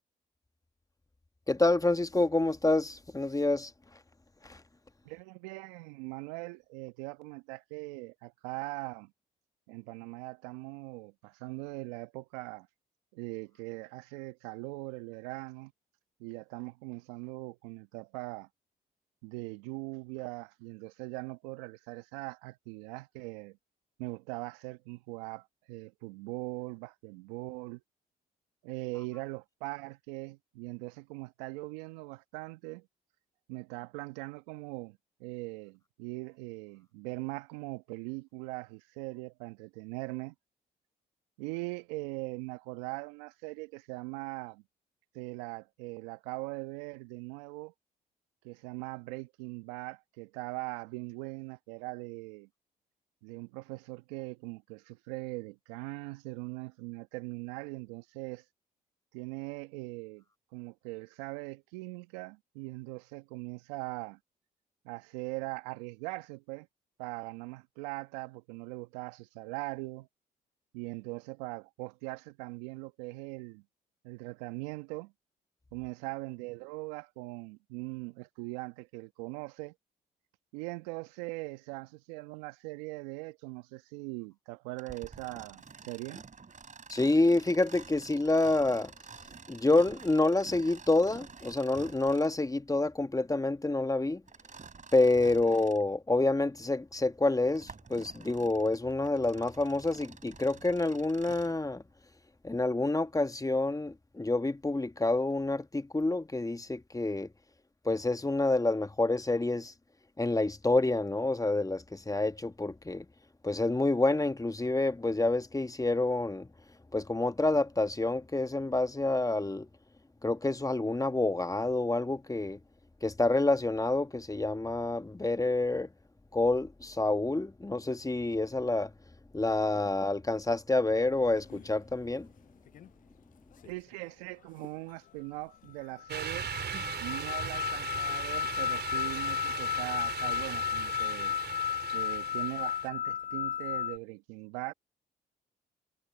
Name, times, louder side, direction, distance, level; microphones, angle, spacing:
voice 1, 1.5-3.7 4.4-4.6 86.9-88.9 89.5-94.2 94.9-101.8 102.4-107.3 107.8-109.7 110.2-113.0 113.4-116.5 116.9-119.7 120.2-122.6 123.0-125.9 126.3-128.9 129.3-132.3, left 2 dB, 15° left, 1.3 m, -28 dB
voice 2, 5.0-9.1 9.7-12.7 13.1-15.7 16.2-18.5 19.2-23.6 24.0-27.8 28.6-32.9 33.5-40.3 41.4-44.6 45.1-47.7 48.4-52.5 53.2-58.4 59.1-60.2 60.5-64.2 64.8-66.7 67.0-70.1 70.7-73.6 74.0-75.1 75.7-79.7 80.5-86.2 133.6-136.5 137.0-141.3 141.9-144.7, right 24 dB, 85° right, 1.2 m, -41 dB
Mechanisms, 84.8-92.4 94.3-95.9 96.5-96.6 97.2-101.6, right 5 dB, 35° right, 3.2 m, -50 dB
sound 1, 131.4-131.6 132.7-132.9 133.6-133.7 134.6-134.7 135.7-135.8 136.0-144.0, left 9 dB, 40° left, 0.4 m, -33 dB
sound 2, 136.1-142.9, right 7 dB, 55° right, 5.4 m, -39 dB
hypercardioid pair, 45°, 21 cm